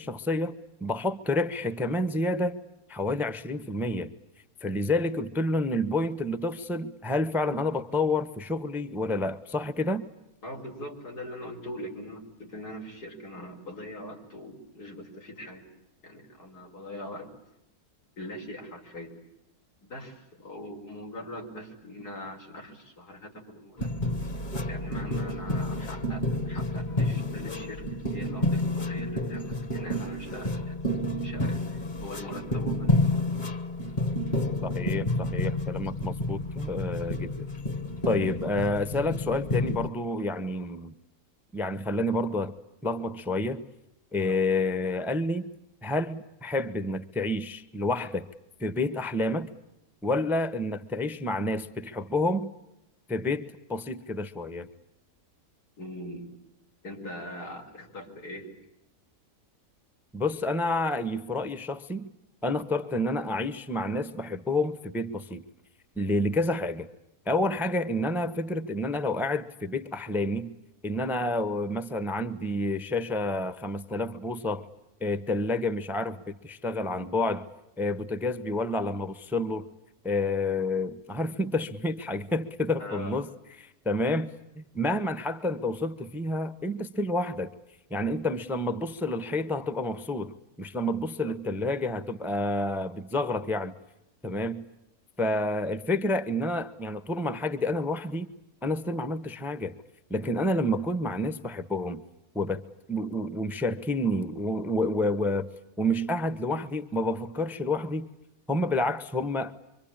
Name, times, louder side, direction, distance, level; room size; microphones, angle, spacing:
voice 1, 0.0-2.6 2.9-4.1 4.6-10.1 34.6-37.3 38.0-40.9 41.5-42.5 42.8-43.6 44.1-45.5 45.8-48.3 48.6-49.5 50.0-52.5 53.1-54.7 60.1-62.1 62.4-65.4 66.0-66.9 67.3-70.5 70.8-74.6 75.0-77.5 77.8-79.7 80.0-83.3 83.6-87.5 87.9-93.7 94.2-94.6 95.2-98.3 98.6-99.8 100.1-102.0 102.3-102.6 102.9-105.5 105.8-108.1 108.5-109.5, left 1 dB, ahead, 0.8 m, -29 dB
voice 2, 10.4-15.7 16.0-17.3 18.2-19.1 19.8-23.9 24.7-27.8 28.1-30.8 31.1-32.9 44.2-44.4 55.8-56.3 56.8-58.5 62.8-62.9 82.8-83.2 91.2-91.4, left 1 dB, 85° left, 5.5 m, -41 dB
metal arythmic hits, 23.8-39.9, left 1 dB, 30° left, 1.3 m, -30 dB
26.0 x 25.5 x 8.8 m
omnidirectional pair, 1.6 m